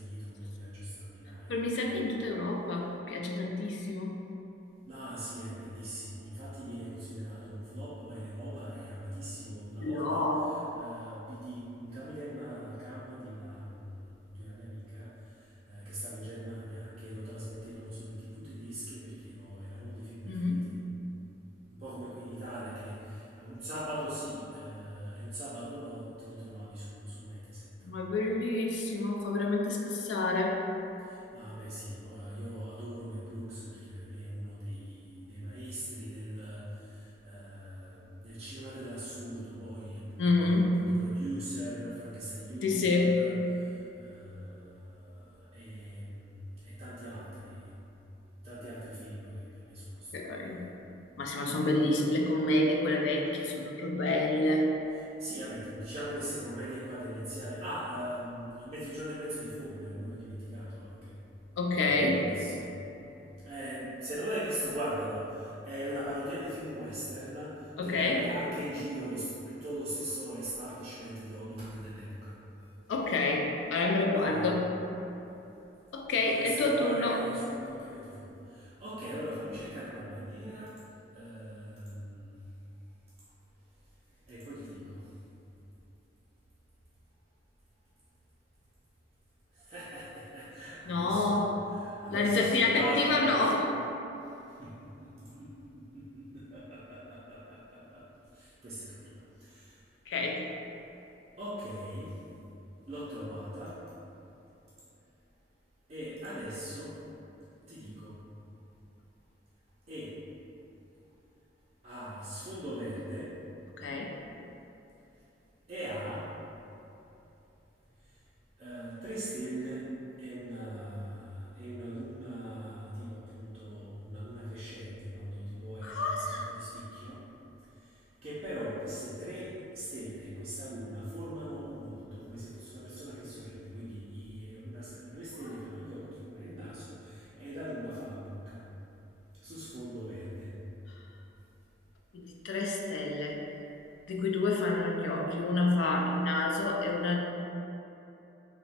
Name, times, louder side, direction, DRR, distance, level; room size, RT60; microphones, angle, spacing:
voice 1, 0.0-1.5 4.9-10.3 10.7-15.1 15.7-20.7 21.7-27.9 31.0-40.6 40.9-47.7 48.4-50.6 55.2-61.2 61.8-62.7 63.4-72.7 74.2-74.5 76.1-80.8 81.1-82.3 84.3-85.1 89.5-91.4 91.8-93.3 94.6-98.0 98.3-99.8 101.4-102.2 102.9-103.8 105.9-107.0 107.7-108.2 109.9-110.1 111.8-113.3 115.7-116.3 118.6-119.9 120.2-127.2 127.8-128.0 128.2-138.6 139.4-140.5, equal, 35° right, -11 dB, 0.5 m, -41 dB
voice 2, 1.5-4.2 9.8-10.5 20.2-20.7 27.8-30.6 40.2-40.8 42.6-43.2 50.1-50.6 51.2-54.7 61.6-62.3 67.8-68.3 72.9-74.7 75.9-77.2 90.9-91.5 92.1-93.8 100.1-100.5 113.8-114.1 125.8-126.5 135.4-135.6 142.1-143.4 144.1-147.2, left 2 dB, 75° left, 0 dB, 0.3 m, -28 dB
3.0 x 2.1 x 4.0 m, 2.9 s
head